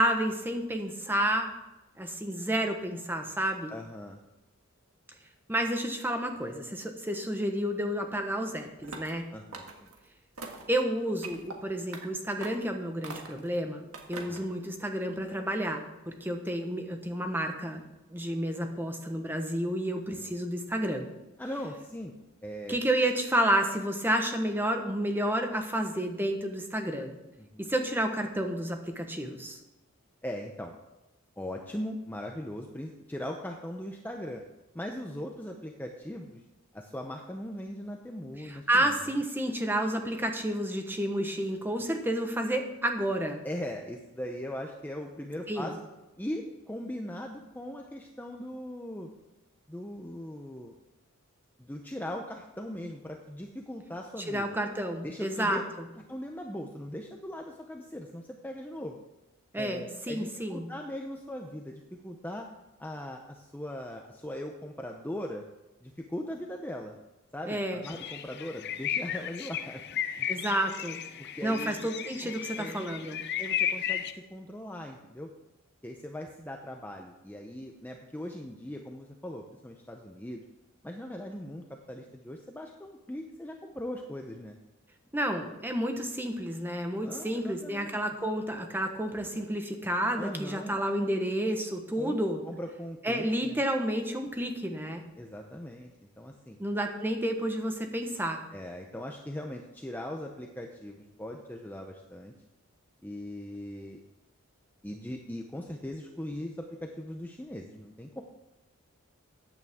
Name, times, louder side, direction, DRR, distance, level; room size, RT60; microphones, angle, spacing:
voice 1, 0.0-1.5 2.0-3.7 5.5-9.3 10.7-17.8 18.1-21.1 22.7-27.2 27.6-29.6 38.4-43.4 45.5-45.7 54.2-55.6 59.5-60.7 67.5-67.8 70.3-71.0 71.4-73.2 85.1-92.4 93.0-95.0 96.6-98.4, right 1 dB, 10° right, 4 dB, 1.1 m, -30 dB
voice 2, 3.7-4.2 9.3-9.9 14.2-14.4 21.4-22.1 22.4-22.8 27.4-27.7 30.2-30.7 31.4-34.4 34.7-36.4 36.7-39.2 43.4-45.8 46.2-49.1 49.7-50.7 51.6-54.5 55.0-55.6 56.1-59.0 59.6-62.5 62.8-65.4 65.8-67.0 67.3-69.8 70.2-70.4 71.2-71.9 72.2-73.0 73.4-75.3 75.8-80.4 80.8-84.5 87.0-88.0 90.2-90.8 92.0-92.2 92.4-93.6 95.2-95.9 96.2-96.6 98.5-102.3 103.0-104.0 104.8-108.2, left 1 dB, 10° left, 2 dB, 0.6 m, -39 dB
sound 1, 8.8-9.2 9.5-10.0 10.4-10.7 11.2-11.6 11.9-12.1 12.4-12.7 13.0-13.5 13.9-14.5, right 3 dB, 85° right, 1.7 m, -42 dB
Morning Amb & Birds, 67.8-74.1, left 9 dB, 50° left, 0.6 m, -34 dB
14.5 x 9.5 x 3.6 m, 1.0 s
head